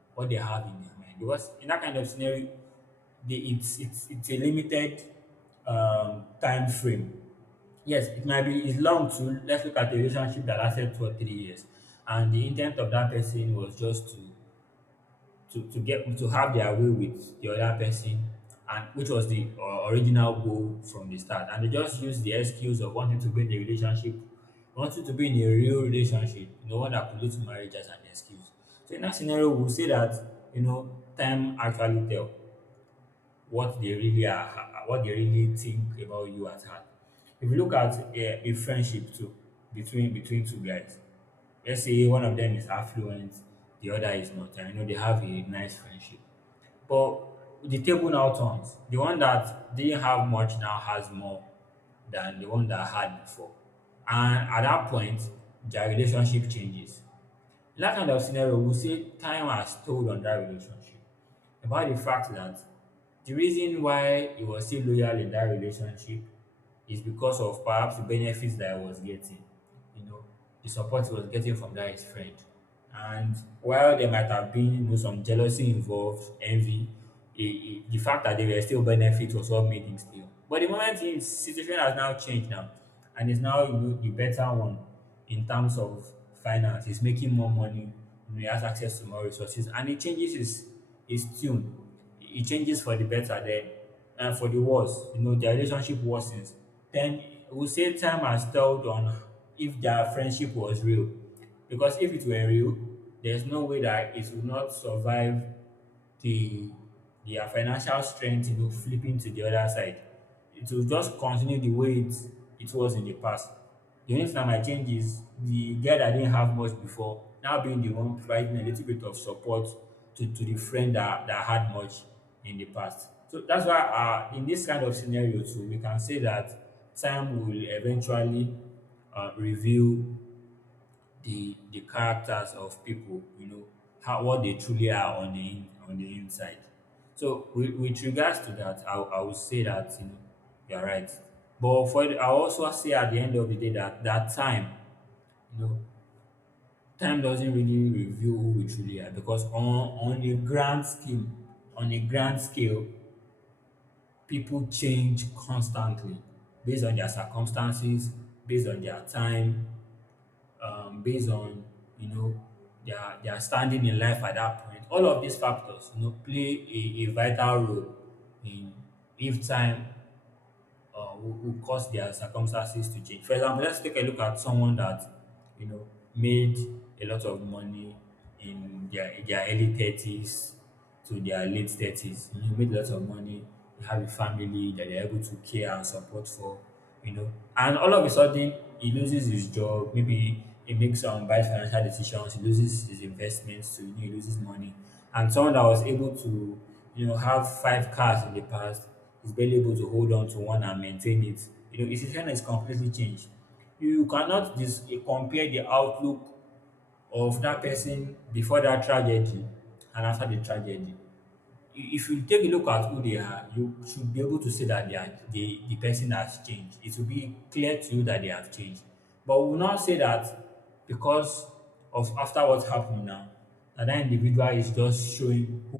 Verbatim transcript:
what they have in their mind. Because in that kind of scenario, they, it's it's it's a limited um, time frame. Yes, it might be it's long too. Let's look at a relationship that lasted two or three years, and the intent of that person was just to to, to get to have their way with the other person, and which was the uh, original goal from the start, and they just use the excuse of wanting to be in a relationship, wanting to be in a real relationship, you know, one that could lead to marriage as an excuse. So in that scenario, we'll say that you know time actually tell what they really are, what they really think about you at heart. If you look at a, a friendship too between between two guys, let's say one of them is affluent, the other is not, and you know they have a nice friendship. But the table now turns. The one that didn't have much now has more than the one that had before. And at that point, their relationship changes. In that kind of scenario, we'll say time has told on that relationship. About the fact that the reason why he was still loyal in that relationship is because of perhaps the benefits that he was getting, you know, the support he was getting from that his friend. And while there might have been you know, some jealousy involved, envy, i- i- the fact that they were still benefits was what made him stay on. But the moment his situation has now changed now, and is now you know, the better one in terms of finance, he's making more money, you know, he has access to more resources, and he changes his his tune. He changes for the better then, and for the worse, you know, their relationship worsens. Then we'll say time has told on if their friendship was real. Because if it were real, there's no way that it would not survive the their financial strength, you know, flipping to the other side. It will just continue the way it, it was in the past. The only thing that might change is the guy that didn't have much before now being the one providing a little bit of support to, to the friend that, that had much in the past. So that's why uh, in this kind of scenario too, we can say that time will eventually uh, reveal the the characters of people, you know, how what they truly are on the in, on the inside. So with, with regards to that, I, I would say that you know you're right. But for the, I also say at the end of the day that that time, you know, time doesn't really reveal who we truly are because on on a grand scheme, on a grand scale, people change constantly based on their circumstances, based on their time, um, based on you know their their standing in life at that point. All of these factors, you know, play a, a vital role in if time uh, will, will cause their circumstances to change. For example, let's take a look at someone that you know made a lot of money in their in their early thirties to their late thirties. You know, made lots of money, they have a family that they're able to care and support for, you know. And all of a sudden he loses his job, maybe he makes some bad financial decisions, he loses his investments to you know, he loses money. And someone that was able to, you know, have five cars in the past is barely able to hold on to one and maintain it. You know, his situation is completely changed. You cannot dis- compare the outlook of that person before that tragedy and after the tragedy. I- If you take a look at who they are, you should be able to say that they are, the, the person has changed. It will be clear to you that they have changed. But we will not say that because of after what happened now, that that individual is just showing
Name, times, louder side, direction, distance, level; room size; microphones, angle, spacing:
voice 1, 0.2-2.5 3.2-5.0 5.7-7.2 7.9-11.6 12.1-14.3 15.5-18.3 18.7-24.2 24.8-28.0 28.3-28.5 28.9-30.2 30.5-30.9 31.2-32.3 33.5-36.8 37.4-39.3 39.7-40.9 41.7-43.3 43.8-46.2 46.9-47.3 47.6-51.4 52.1-53.5 54.1-55.4 55.6-57.0 57.8-60.8 61.6-62.7 63.3-66.2 66.9-69.5 70.0-70.2 70.6-72.4 72.9-76.9 77.4-82.7 83.2-84.8 85.3-86.0 86.4-87.9 88.3-90.6 91.1-91.8 92.2-93.7 94.2-96.5 96.9-99.2 99.6-101.2 101.7-102.9 103.2-105.5 106.2-106.8 107.3-110.0 110.6-112.3 112.6-113.5 114.1-119.7 120.2-122.0 122.4-123.0 123.3-126.5 127.0-128.6 129.1-130.2 131.2-133.7 134.0-136.6 137.2-140.2 140.7-141.2 141.6-144.7 145.5-145.8 147.0-151.3 151.8-152.9 154.3-156.3 156.6-159.8 160.6-161.6 162.0-162.4 162.8-167.9 168.4-168.7 169.2-170.0 170.9-175.1 175.6-175.9 176.2-177.9 178.4-180.5 181.1-183.4 183.8-186.6 187.0-187.3 187.6-194.7 195.1-196.6 197.0-198.8 199.2-201.4 201.7-203.2 203.8-206.2 207.1-209.5 209.9-211.1 211.7-218.8 219.3-220.3 220.9-221.4 221.9-223.3 223.8-225.7, left 2 dB, 10° left, 0.4 m, -28 dB
11.0 x 11.0 x 6.0 m
head